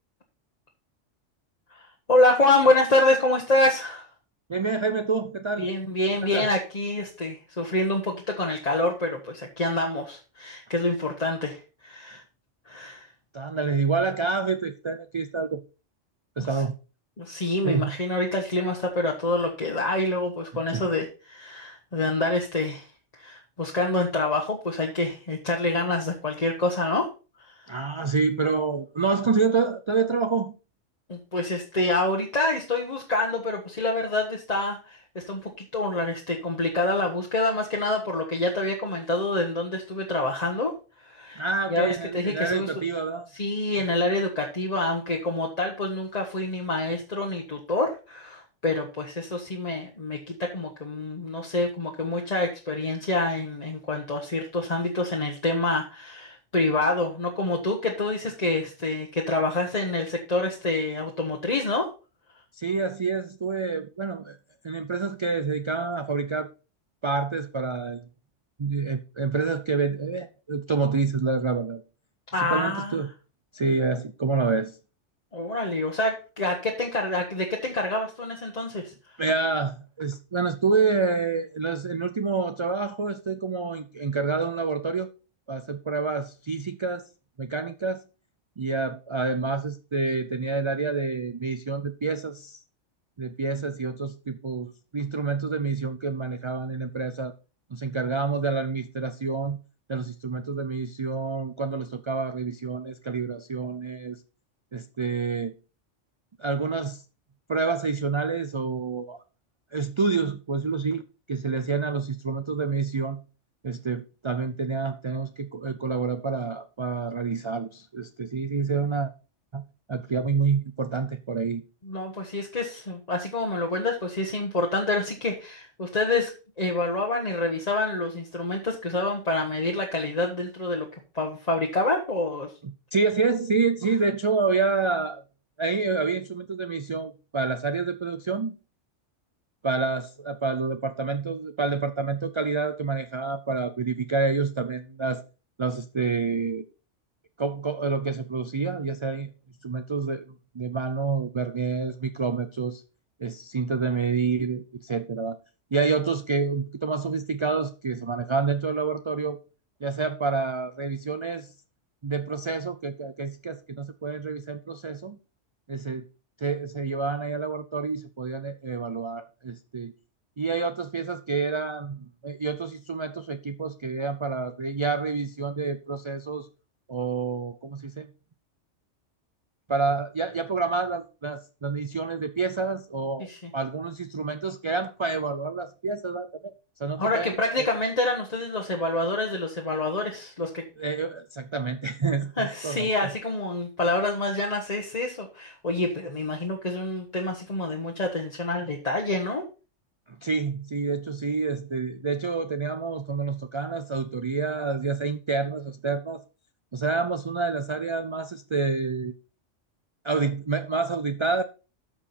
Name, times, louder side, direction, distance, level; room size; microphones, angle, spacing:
voice 1, 1.7-4.1 5.6-12.2 12.6-13.1 16.4-16.6 17.2-27.1 27.4-27.7 31.1-42.8 43.3-61.9 72.3-73.0 75.3-79.2 121.8-126.3 126.6-130.9 131.1-132.5 183.2-183.5 187.0-190.6 192.4-199.5, left 2 dB, 35° left, 1.2 m, -27 dB
voice 2, 4.5-5.7 6.2-6.5 13.3-15.6 16.4-16.7 17.6-17.9 20.7-20.9 27.7-30.5 41.4-43.3 62.5-64.4 64.6-66.5 67.0-68.1 68.6-71.8 72.5-73.1 73.5-74.8 79.2-85.1 85.5-87.1 87.4-88.0 88.6-92.6 93.2-97.3 97.7-99.6 99.9-104.2 104.7-105.5 106.4-107.0 107.5-109.2 109.7-113.2 113.6-119.1 119.5-119.6 119.9-121.6 132.6-135.2 135.6-138.5 139.6-145.2 145.6-146.6 147.4-149.3 149.6-152.8 153.2-155.4 155.7-159.4 159.8-161.5 162.0-165.2 165.7-166.1 166.4-169.9 170.4-176.5 176.9-178.1 179.7-183.3 183.5-186.5 186.8-187.7 190.8-193.1 200.1-206.2 206.7-209.1 210.0-211.4, right 4 dB, 50° right, 0.3 m, -28 dB
13.0 x 4.9 x 4.2 m
omnidirectional pair, 1.2 m